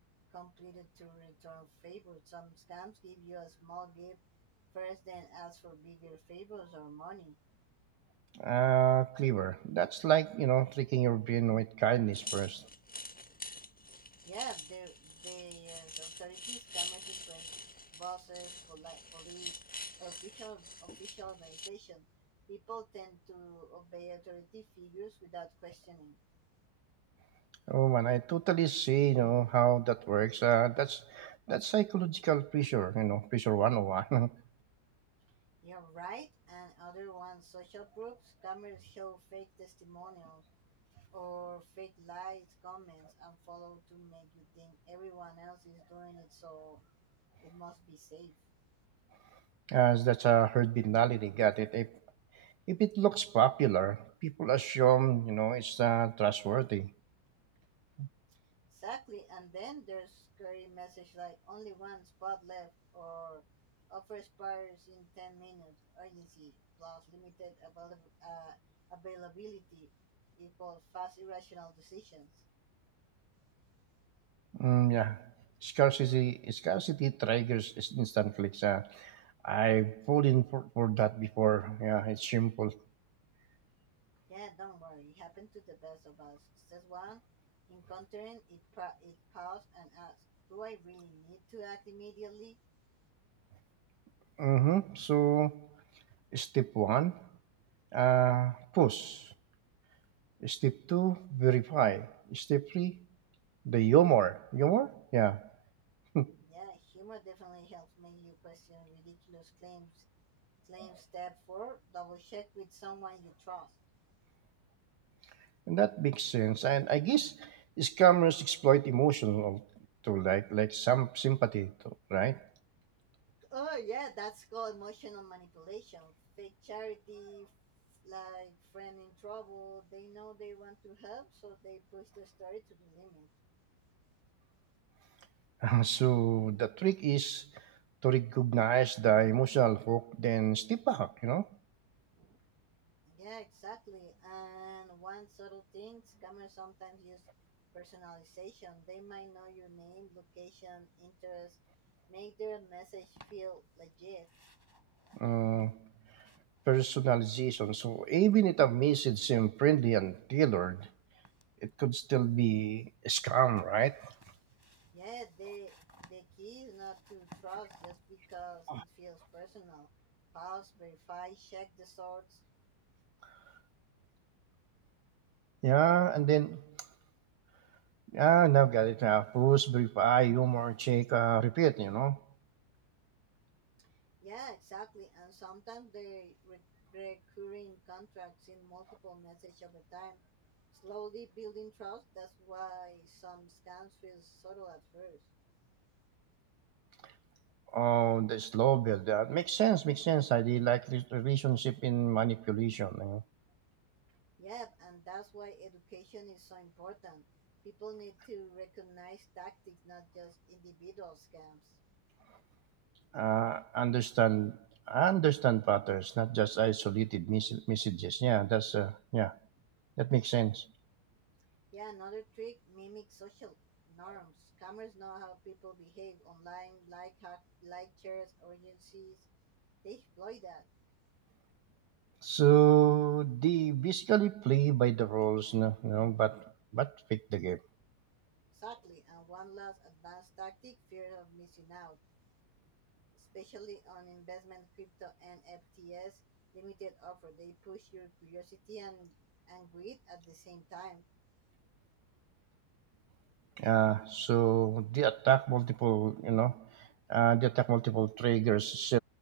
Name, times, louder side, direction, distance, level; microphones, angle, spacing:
voice 1, 0.3-4.2 4.7-7.4 14.3-17.5 17.9-19.6 20.0-22.1 22.5-26.2 35.6-40.5 41.1-46.8 47.4-48.4 58.7-63.4 63.9-68.6 68.9-69.9 70.4-72.3 84.3-87.2 87.7-90.2 90.5-92.6 106.4-110.0 110.7-113.8 123.5-127.5 128.0-133.3 142.1-142.4 143.1-147.2 147.7-151.6 152.1-154.3 164.9-169.9 170.3-172.4 183.8-183.9 184.2-190.2 190.7-195.2 204.4-207.3 207.6-211.8 221.7-223.6 223.9-229.2 229.8-230.7 238.5-242.0 243.1-246.2 246.5-249.1 249.5-251.0, right 8 dB, 50° right, 2.0 m, -48 dB
voice 2, 8.4-12.7 27.7-34.3 49.7-51.9 52.4-56.9 58.0-58.1 74.6-75.3 75.6-82.8 94.4-95.7 96.3-97.3 97.9-99.3 100.4-103.0 103.7-105.5 106.1-106.3 115.7-119.6 120.0-122.5 135.6-137.6 138.0-141.5 155.2-155.8 156.7-160.9 161.6-164.1 168.7-168.8 175.6-176.6 178.1-182.2 197.7-203.2 213.1-214.6 214.9-219.4 220.0-220.7 232.2-237.6 253.6-259.0, right 13 dB, 75° right, 1.0 m, -29 dB
sound 1, 12.1-21.7, left 1 dB, 5° left, 1.4 m, -46 dB
sound 2, 153.0-154.0 154.2-158.0 158.2-159.6 159.9-162.1 163.3-169.6, right 1 dB, 10° right, 5.4 m, -63 dB
omnidirectional pair, 2.2 m